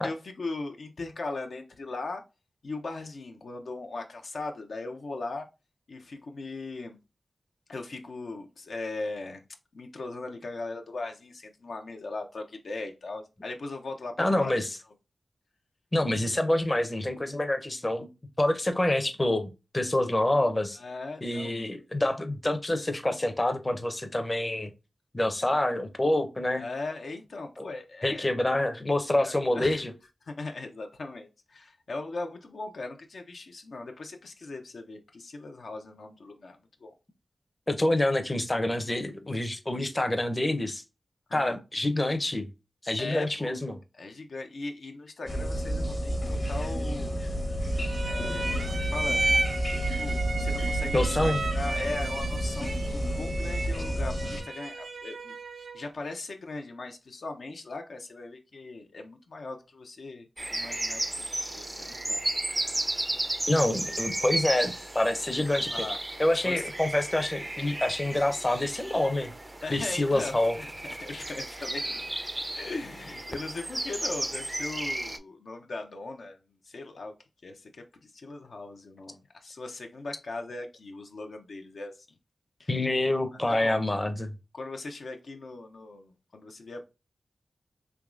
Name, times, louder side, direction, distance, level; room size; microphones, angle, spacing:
voice 1, 0.0-2.2 2.6-5.5 5.9-7.0 7.7-9.4 9.7-14.5 20.8-21.5 26.6-28.3 29.2-29.8 30.2-36.9 41.3-41.6 43.0-43.5 44.0-47.2 48.0-49.3 49.9-55.4 55.7-62.2 65.7-66.0 66.4-66.7 69.6-72.0 72.5-76.4 76.6-77.1 77.4-82.2 82.6-82.7 83.3-83.8 84.5-86.8, left 3 dB, 80° left, 0.5 m, -39 dB
voice 2, 14.2-14.7 15.9-18.1 18.4-19.5 19.7-20.8 21.2-24.7 25.1-26.6 27.6-27.7 28.0-29.9 37.7-40.8 41.3-42.5 42.8-43.8 50.9-51.4 63.5-65.7 66.2-69.3 69.7-70.5 82.7-84.3, left 1 dB, 30° left, 0.6 m, -27 dB
sound 1, 45.3-54.4, equal, 55° left, 0.9 m, -30 dB
sound 2, 47.8-55.9, right 2 dB, 70° right, 0.5 m, -34 dB
sound 3, 60.4-75.2, right 1 dB, 25° right, 0.4 m, -34 dB
3.4 x 2.9 x 2.3 m
cardioid pair, 55°, 0 cm